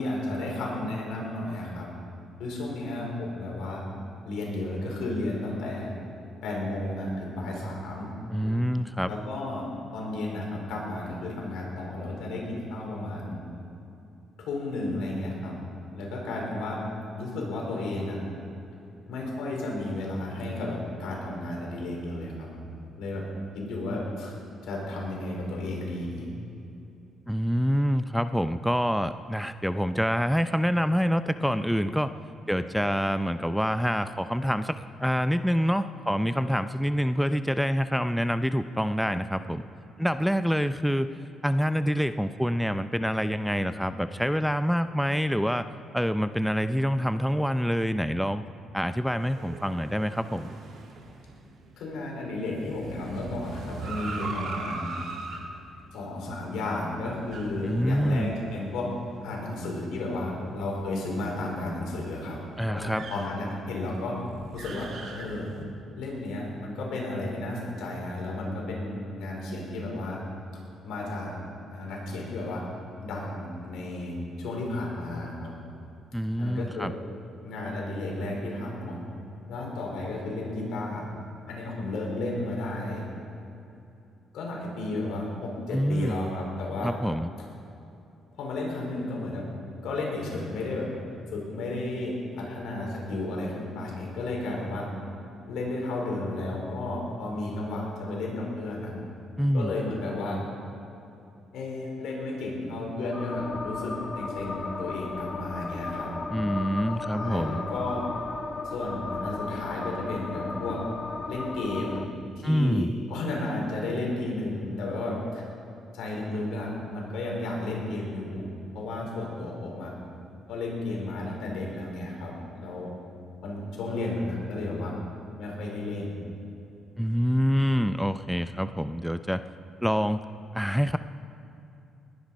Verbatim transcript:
อยากจะได้คำแนะนำหน่อยอะครับคือช่วงเนี้ยผมแบบว่าเรียนเยอะก็คือเรียนตั้งแต่แปดโมงอะถึงบ่ายสามอืมครับแล้วก็ตอนเย็นน่ะครับกลับมาก็คือทำงานต่อแล้วจะได้กินข้าวประมาณทุ่มหนึ่งอะไรเงี้ยครับแล้วก็กลายเป็นว่ารู้สึกว่าตัวเองอะไม่ค่อยจะมีเวลาให้กับการทำงานอดิเรกเลยอะครับเลยแบบคิดอยู่ว่าจะทำยังไงกับตัวเองดีอืมครับผมก็นะเดี๋ยวผมจะให้คำแนะนำให้เนาะแต่ก่อนอื่นก็เดี๋ยวจะเหมือนกับว่าหาขอคำถามสักอ่านิดหนึ่งเนาะขอมีคำถามสักนิดหนึ่งเพื่อที่จะได้ให้คำแนะนำที่ถูกต้องได้นะครับผมอันดับแรกเลยคืออ่างานอดิเรกของคุณเนี่ยมันเป็นอะไรยังไงเหรอครับแบบใช้เวลามากไหมหรือว่าเอ่อมันเป็นอะไรที่ต้องทำทั้งวันเลยไหนลองอ่าอธิบายมาให้ผมฟังหน่อยได้ไหมครับผมคืองานอดิเรกที่ผมทำแต่ก่อนนะครับจะมีอยู่ประมาณสองสามอย่างก็คืออือย่างแรมกจะเป็นพวกอ่านหนังสือที่แบบว่าเราเคยซื้อมาตามร้านหนังสืออะครับ อาครับตอนนั้นน่ะเห็นแล้วก็รู้สึกว่าเออเล่มเนี้ยมันก็เป็นอะไรที่น่าสนใจนะแล้วมันก็เป็นงานเขียนที่แบบว่ามาจากอ่านักเขียนที่แบบว่าดังในช่วงที่ผ่านมาครับอืมนั่นก็คืองครับานอดิเรกแรกที่ทำเนาะแล้วต่อไปก็คือเล่นกีตาร์อันนี้ผมเริ่มเล่นมาได้ก็หลายปีอยู่ครับอืหกถึงเจ็ดปีมแล้วครับแต่ว่าครับผมพอมาเล่นครั้งหนึ่งก็เหมือนแบบก็เล่นเฉยๆไม่ได้แบบฝึกไม่ได้พัฒนาสกิลอะไรขึ้นไปก็เลยกลายเป็นว่าเล่นได้เท่าเดิมแล้วก็พอมีจังหวะจะไปเล่นกับเพื่อนอะอืมก็เลยเหมือนแบบว่าเอ๊เล่นไม่เก่งเท่าเพื่อนก็แบบรู้สึกเซ็งๆกับตัวเองกลับมาอย่างเงี้ยครับอืมครับผใช่มแล้วก็ส่วนอันสุดท้ายก็จะเป็นแบบพวกเล่นเกมอืที่มก็นานๆจะได้เล่นทีหนึ่งแต่ว่าใจลึกๆอะมันก็ยังอยากเล่นเกมอยู่เพราะว่าส่วนตัวผมอะ ก็เล่นเกมมาตั้งแต่เด็กแล้วเนี่ยครับแล้วมันช่วงเรียนมันหนักก็เลยแบบว่าไม่ค่อยได้เล่นอืมโอเคครับผมเดี๋ยวจะลองอ่าให้ค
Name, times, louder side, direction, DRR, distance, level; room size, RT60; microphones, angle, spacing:
voice 1, 0.0-1.9 2.4-3.8 4.2-5.9 6.4-8.1 8.4-8.5 9.0-9.6 9.9-13.4 14.4-15.6 15.9-16.8 17.1-18.2 19.1-22.5 23.0-23.2 23.5-24.3 24.7-26.3 51.8-55.0 55.9-58.9 59.2-62.4 62.7-64.2 64.5-65.5 66.0-70.2 70.8-71.3 71.7-72.6 73.0-74.1 74.4-75.5 76.4-76.9 77.4-79.0 79.5-81.1 81.5-83.0 84.3-86.9 88.4-89.4 89.8-90.9 91.3-94.8 95.5-98.9 99.5-100.4 101.5-106.1 107.1-108.0 108.7-110.8 111.3-112.1 112.4-112.8 113.1-115.4 115.9-119.9 120.5-122.9 123.4-124.9 125.4-126.2, left 2 dB, 85° left, -2 dB, 4.5 m, -33 dB
voice 2, 8.3-9.1 27.3-32.1 32.5-39.6 40.0-41.2 41.4-45.7 45.9-48.4 48.7-50.5 57.6-58.4 62.6-63.1 76.1-76.9 85.7-86.2 86.8-87.3 99.4-99.7 106.3-107.7 112.4-112.9 127.0-129.4 129.8-130.2 130.5-131.0, equal, ahead, 10 dB, 0.5 m, -26 dB
sound 1, 49.2-59.1 59.5-59.6 60.1-65.6, right 3 dB, 65° right, 2.1 m, -41 dB
sound 2, 103.1-112.0, left 3 dB, 35° left, 0.8 m, -35 dB
20.5 x 10.5 x 5.4 m, 2.7 s
cardioid pair, 90°, 0 cm